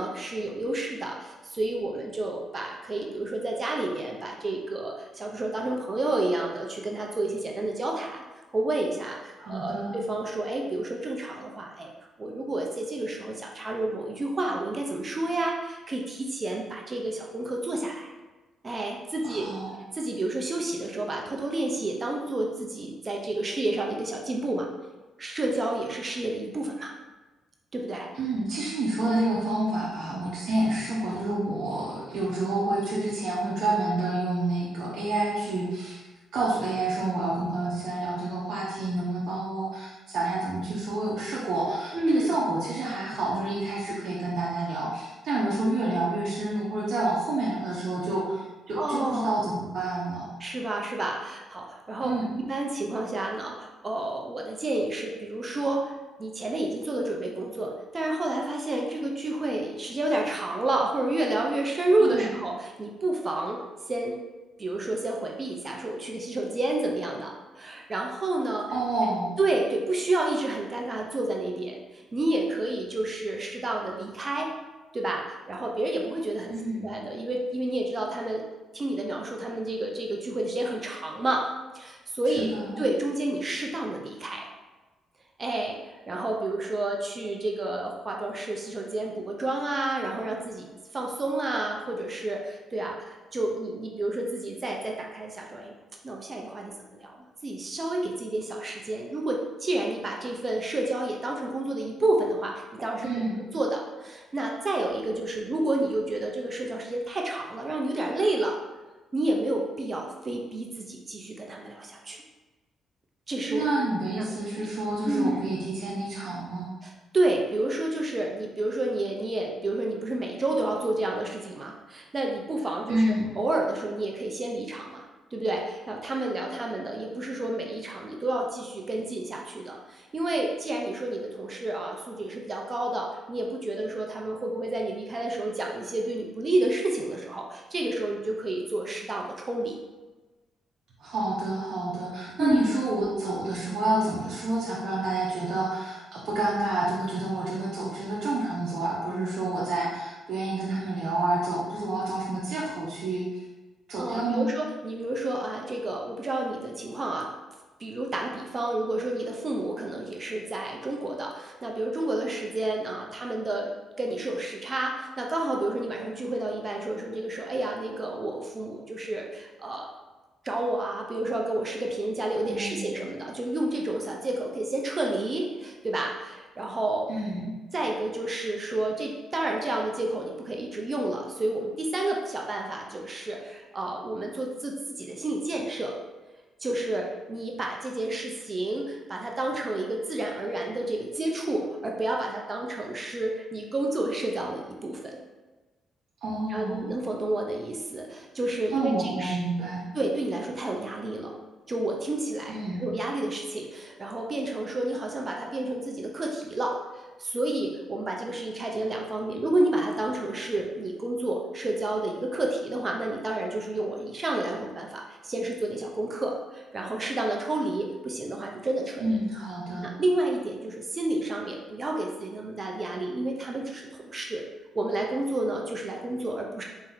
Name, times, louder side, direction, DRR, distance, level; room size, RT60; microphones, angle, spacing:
voice 1, 0.0-8.2 8.5-11.9 12.2-18.1 18.6-19.5 19.9-24.7 25.2-26.9 27.7-28.1 41.9-42.4 48.8-49.4 50.4-55.9 56.2-63.6 63.9-64.2 64.6-68.7 69.4-74.5 74.9-76.5 76.8-78.4 78.7-81.4 81.7-84.5 85.4-92.9 93.3-95.7 96.0-97.1 97.4-108.5 109.1-112.2 113.3-113.7 114.2-114.3 114.6-114.7 115.0-115.5 116.8-125.1 125.3-139.7 142.4-142.6 154.0-157.3 157.8-163.7 164.0-169.9 170.4-177.1 177.7-185.9 186.6-195.0 196.5-199.4 199.9-201.4 201.7-219.1 219.8-224.4 224.7-226.6, right 2 dB, 35° right, 0 dB, 0.7 m, -30 dB
voice 2, 9.4-9.9 19.2-19.7 28.1-36.0 36.3-50.3 52.0-52.3 62.0-62.3 68.7-69.4 76.5-76.9 82.4-82.8 103.0-103.4 113.5-116.7 122.9-123.3 141.0-153.4 153.9-154.5 172.4-172.9 177.1-177.5 196.2-196.9 198.7-199.9 202.5-202.8 219.0-219.9, right 2 dB, 65° right, -6 dB, 0.9 m, -29 dB
4.4 x 2.8 x 3.9 m, 1.2 s
cardioid pair, 85°, 0 cm